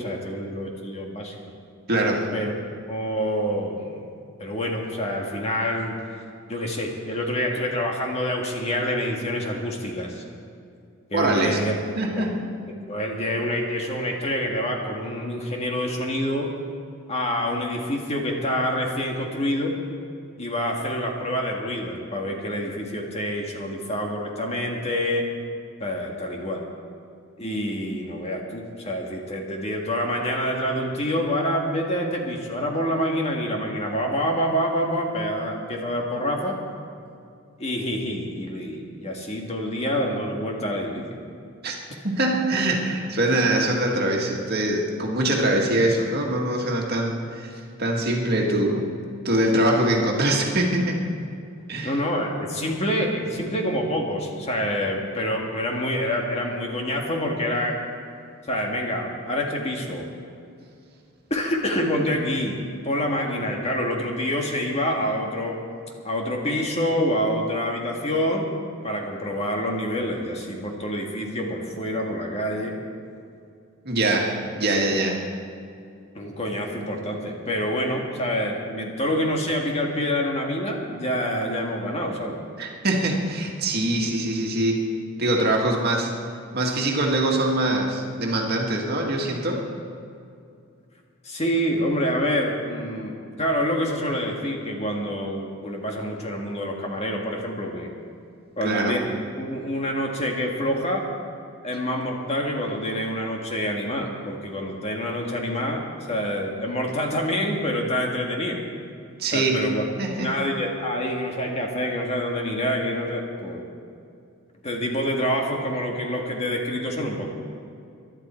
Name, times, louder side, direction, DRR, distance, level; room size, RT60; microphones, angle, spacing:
voice 1, 0.0-1.3 2.3-2.5 2.9-4.1 4.4-6.0 6.5-10.2 11.1-11.7 12.1-12.3 12.9-16.5 17.1-19.8 20.4-25.3 25.8-26.6 27.4-36.6 37.6-41.1 51.8-57.8 58.5-60.1 61.3-62.6 62.8-65.6 66.0-68.5 68.8-72.7 76.1-82.4 91.2-97.9 98.6-99.0 99.4-101.0 101.6-108.6 109.3-109.8 110.2-113.7 114.6-117.3, equal, 30° left, 0 dB, 1.9 m, -27 dB
voice 2, 1.9-2.3 11.1-11.6 12.0-12.4 41.6-41.7 42.0-47.5 47.8-48.9 49.2-51.0 51.7-51.9 73.9-75.2 82.6-84.9 85.2-86.1 86.5-89.6 98.6-99.0 109.2-109.7 110.0-110.4, right 1 dB, 50° right, 0 dB, 1.9 m, -23 dB
23.0 x 11.5 x 4.5 m, 2.4 s
head